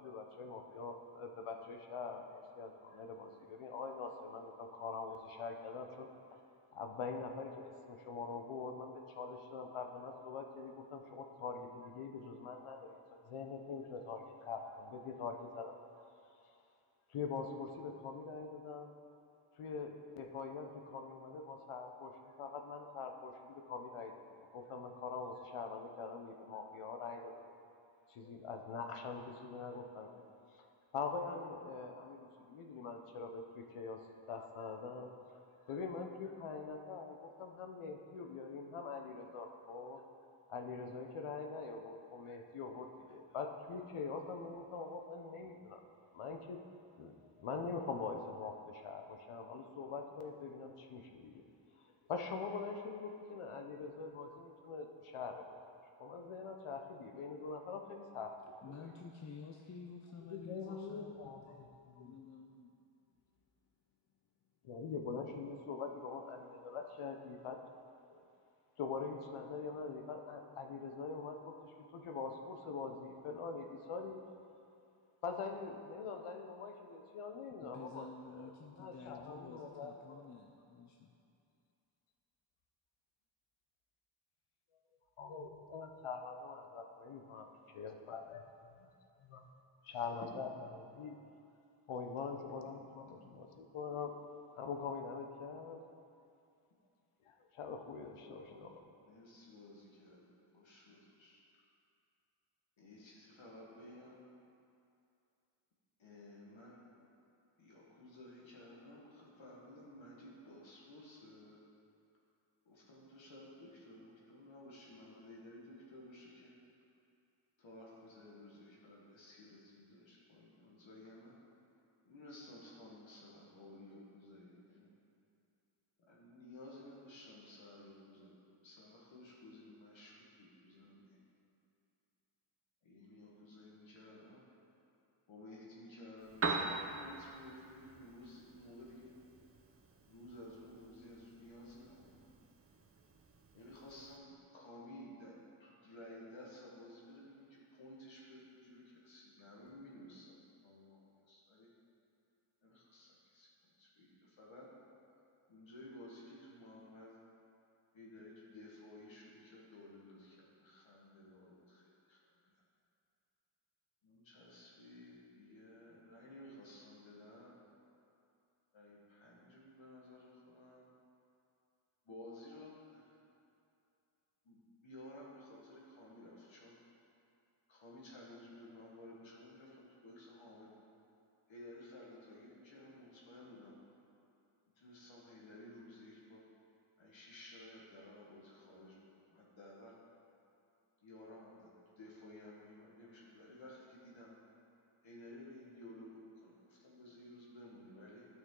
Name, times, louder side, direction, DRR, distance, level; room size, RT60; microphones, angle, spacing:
voice 1, 0.0-6.1 6.7-12.9 13.2-15.8 17.1-18.9 19.6-24.1 24.5-27.5 28.1-30.1 30.5-35.1 35.7-40.0 40.5-45.8 46.1-46.6 47.0-51.4 52.1-55.6 56.0-58.4 58.8-58.9 60.3-62.2 64.6-67.6 68.1-68.2 68.8-74.2 75.2-78.0 78.4-78.5 78.8-80.0 85.2-87.5 87.7-88.2 89.2-89.5 89.8-91.2 91.9-94.1 94.6-95.8 97.3-98.8, left 5 dB, 85° left, 4 dB, 0.8 m, -44 dB
voice 2, 58.6-62.7 63.3-63.7 77.6-81.0, left 5 dB, 40° left, 2 dB, 0.4 m, -52 dB
voice 3, 90.6-91.2 98.1-98.7 99.0-100.3 100.5-101.4 102.8-104.2 106.0-107.0 107.6-111.6 112.6-116.5 117.6-121.3 122.0-124.9 126.0-128.4 128.6-131.2 132.8-134.4 135.3-139.1 140.1-142.4 143.5-145.3 145.6-151.0 151.3-151.7 152.6-153.5 153.8-154.7 155.5-157.1 157.9-162.2 164.0-167.6 168.7-170.9 172.0-173.2 174.4-176.7 177.7-180.7 181.5-183.8 184.8-186.4 187.0-189.9 191.0-191.7 192.0-194.3 195.0-198.3, left 1 dB, 65° left, -4 dB, 1.5 m, -55 dB
Piano, 136.2-144.2, right 3 dB, 30° right, 0.6 m, -44 dB
12.0 x 6.2 x 3.8 m, 2.6 s
wide cardioid pair, 145°, 50 cm